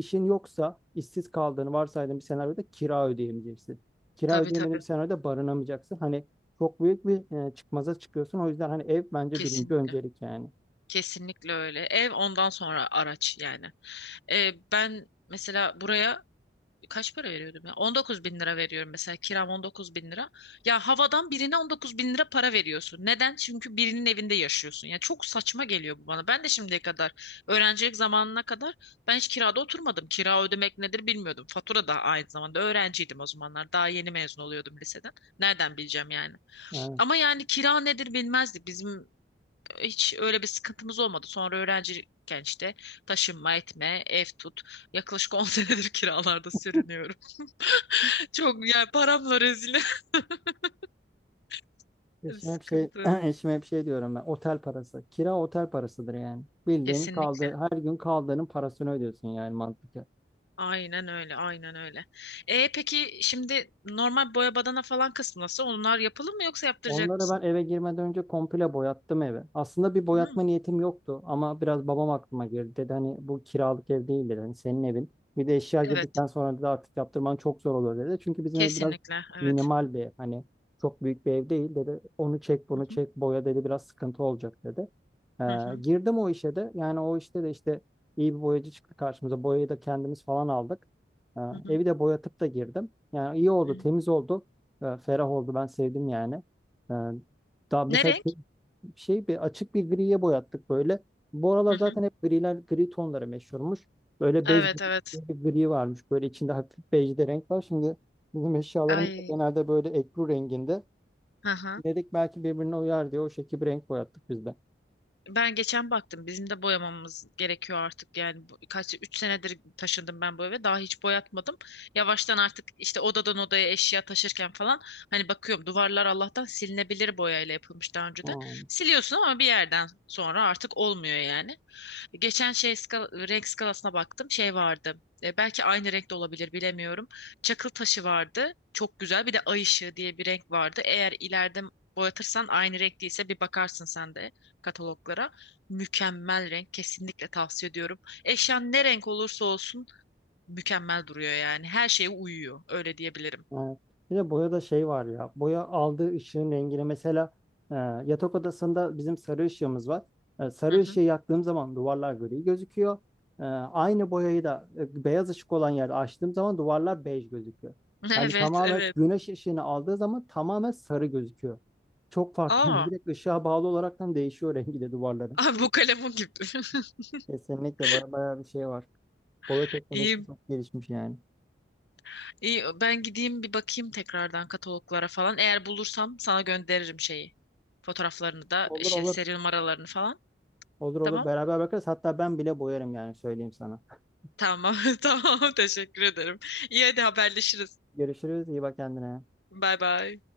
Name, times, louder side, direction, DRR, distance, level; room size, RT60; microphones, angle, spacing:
voice 1, 0.0-3.8 4.2-6.2 6.6-10.5 36.7-37.0 46.7-46.8 52.2-60.0 66.9-75.1 75.4-78.9 79.4-80.4 80.8-84.9 85.4-87.8 88.2-90.8 91.4-94.4 94.8-96.4 96.9-97.2 97.7-98.3 98.8-101.0 101.3-103.8 104.2-104.7 105.1-106.7 106.9-108.0 108.3-110.8 111.8-114.5 128.2-128.7 153.5-153.8 154.1-157.3 157.7-160.0 160.4-163.0 163.4-167.7 168.2-171.6 172.1-175.4 177.3-178.8 179.5-180.1 180.5-181.2 188.7-189.2 190.8-193.8 198.0-199.2, equal, ahead, 3.2 m, -29 dB
voice 2, 4.3-4.7 9.3-9.7 10.9-16.2 16.9-35.0 35.4-39.0 39.7-42.0 42.3-50.7 51.5-51.6 52.3-52.5 53.0-53.1 56.9-57.5 60.6-67.3 70.1-70.4 75.8-76.0 78.5-79.5 85.5-85.8 91.5-91.8 93.7-93.8 97.9-98.2 101.7-102.0 104.5-105.2 108.9-109.3 111.4-111.8 115.3-122.5 122.8-141.7 142.0-144.3 144.6-149.9 150.5-153.4 160.7-161.0 168.0-168.9 172.5-172.9 175.4-177.2 177.8-178.0 179.4-180.3 182.1-187.3 187.8-190.2 191.0-191.3 194.4-197.7 199.5-200.2, left 5 dB, 75° left, 3.9 m, -28 dB
open air
head